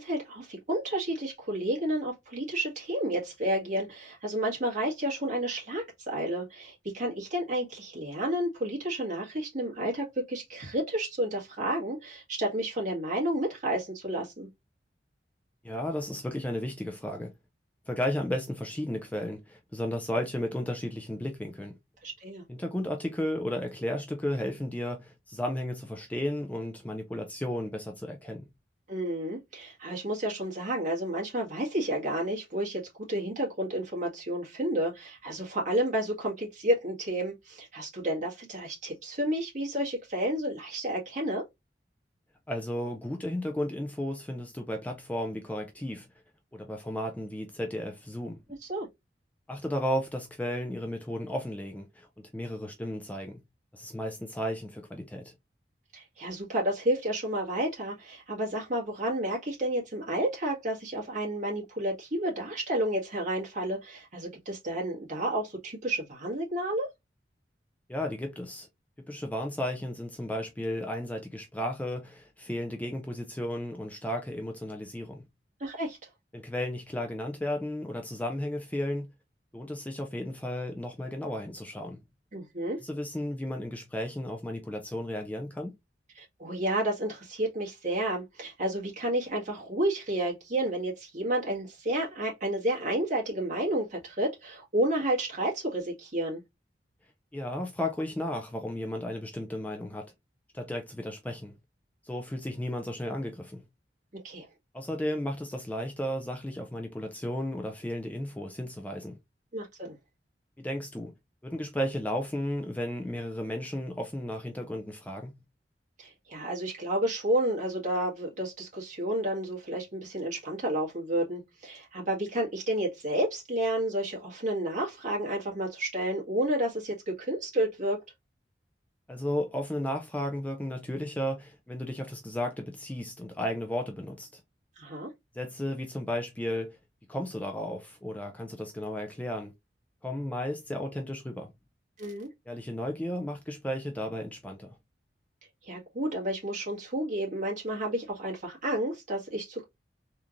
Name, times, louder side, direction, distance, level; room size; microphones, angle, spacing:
voice 1, 0.0-14.5 22.0-22.4 28.9-32.8 33.1-41.4 48.7-48.9 55.9-66.9 75.6-76.0 82.3-82.8 86.1-96.4 104.1-104.4 109.5-110.0 116.0-128.0 134.8-135.1 142.0-142.3 145.6-149.6, right 1 dB, 45° right, 1.7 m, -31 dB
voice 2, 15.6-17.3 17.9-21.8 22.5-28.5 42.5-46.1 46.5-48.4 49.5-53.4 53.7-55.3 67.9-68.7 69.0-75.3 76.3-79.1 79.5-82.0 82.8-85.7 97.3-100.1 100.5-101.6 102.0-103.6 104.7-109.2 110.6-111.1 111.4-115.4 129.1-134.4 135.3-136.8 137.1-139.5 140.0-141.5 142.5-144.8, left 1 dB, 10° left, 0.4 m, -34 dB
3.6 x 3.0 x 2.4 m
head